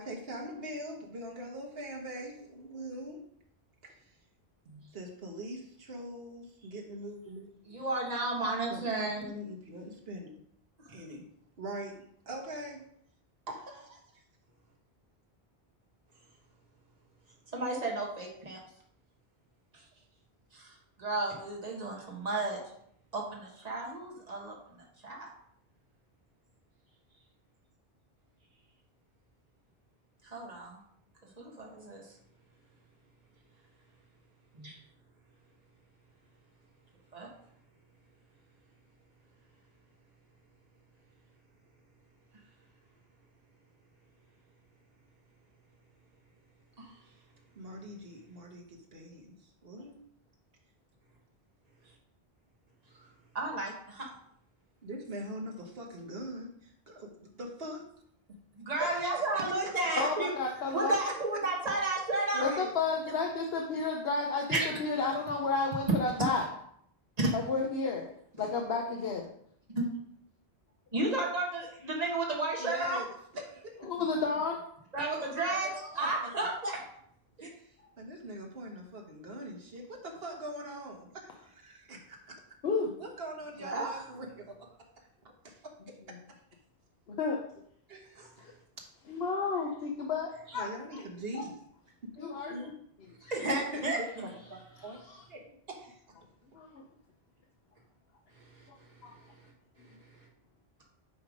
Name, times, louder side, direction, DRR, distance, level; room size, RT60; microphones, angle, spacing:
voice 1, 0.0-3.2 3.8-3.9 4.6-7.8 8.7-10.3 10.9-11.2 11.6-12.9 13.5-14.2 47.5-49.9 54.8-57.8 58.8-60.1 60.7-60.8 62.3-62.7 67.2-67.3 72.6-73.1 73.3-73.9 76.0-76.3 77.5-82.3 83.0-84.6 85.2-86.4 87.9-88.4 90.5-91.5 92.0-92.7 93.4-95.0 95.3-95.4 95.7-96.2, right 1 dB, 65° right, 0 dB, 1.6 m, -43 dB
voice 2, 7.7-9.3 17.5-18.6 20.5-20.7 21.0-22.6 23.1-24.5 25.0-25.3 30.2-30.8 31.4-32.1 34.5-34.8 37.1-37.3 46.8-46.9 53.3-54.1 58.6-60.3 60.7-62.5 64.5-64.7 67.2-67.3 69.8-69.9 70.9-73.0 74.9-76.8 77.4-77.5 83.6-84.0 88.2-88.3 93.3-94.0, right 2 dB, 40° right, -2 dB, 1.7 m, -32 dB
voice 3, 60.0-60.9 62.4-66.5 67.3-68.1 68.4-69.2 73.8-74.6 82.6-82.9 85.8-86.3 87.1-87.4 89.0-91.1 91.3-91.5 92.2-92.6 93.2-94.5 95.0-95.2 96.5-96.8 99.0-99.2, left 4 dB, 70° left, 0 dB, 1.1 m, -32 dB
9.7 x 3.5 x 5.1 m, 0.68 s
omnidirectional pair, 1.1 m